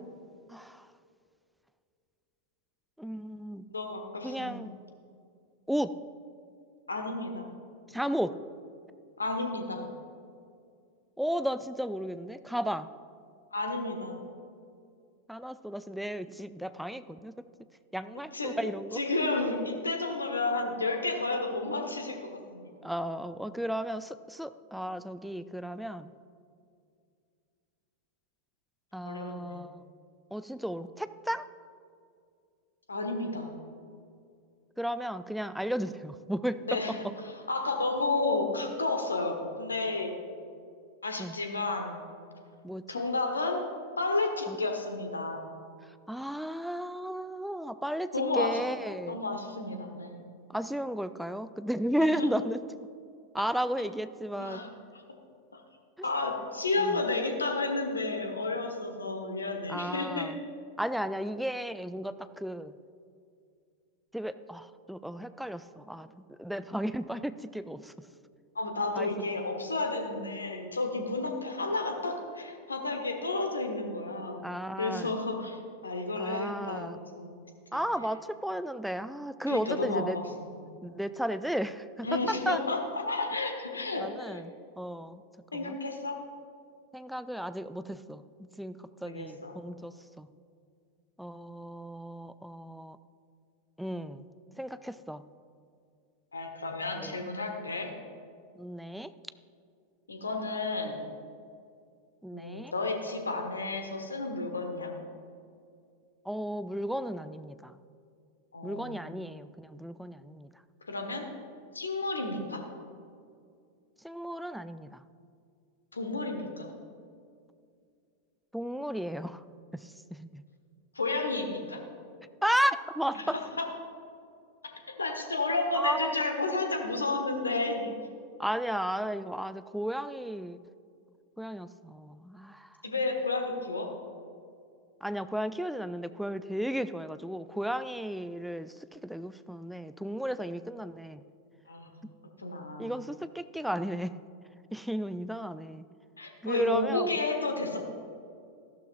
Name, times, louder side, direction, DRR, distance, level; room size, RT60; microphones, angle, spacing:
voice 1, 0.5-0.9 3.0-3.6 4.2-4.7 5.7-5.9 7.9-8.4 11.2-12.9 15.3-17.3 17.9-19.0 22.8-26.1 28.9-29.8 30.3-31.4 34.8-37.0 41.2-41.3 42.6-43.0 44.5-44.6 46.1-49.2 50.5-52.6 53.3-54.6 56.8-57.0 59.7-60.4 60.8-62.7 64.1-67.9 69.0-69.1 74.4-75.2 76.2-77.0 77.7-80.2 80.8-82.6 84.0-85.2 85.5-85.8 86.9-88.2 88.6-90.3 91.2-93.0 93.8-94.3 94.6-95.2 97.0-97.2 98.6-99.1 102.2-102.7 106.3-107.8 108.6-110.5 114.0-115.0 118.5-119.4 119.7-120.4 122.4-123.4 125.7-126.1 128.4-130.6 131.4-132.7 135.0-141.2 142.8-144.1 144.7-145.8 146.4-147.1, equal, ahead, 13 dB, 0.4 m, -34 dB
voice 2, 3.7-4.6 6.9-7.5 9.2-9.8 13.5-14.1 18.3-18.5 18.9-22.2 22.5-22.7 29.0-29.6 32.9-33.5 36.7-37.0 37.5-40.2 41.0-42.0 42.9-43.6 44.0-45.4 48.1-48.6 49.1-50.2 52.0-52.3 53.8-53.9 54.4-54.7 55.5-55.6 56.0-60.3 68.5-74.4 74.8-77.4 79.5-80.5 82.0-84.4 85.5-86.2 89.0-89.5 96.3-97.9 100.1-101.0 102.3-104.9 108.5-109.0 110.9-111.3 111.7-112.6 115.9-116.7 120.9-121.8 123.2-123.6 125.0-128.0 132.8-133.9 141.7-141.9 142.4-142.9 146.2-147.8, left 3 dB, 75° left, 4 dB, 1.3 m, -32 dB
14.0 x 12.0 x 2.6 m, 2.3 s
figure-of-eight pair, 90°, 0 cm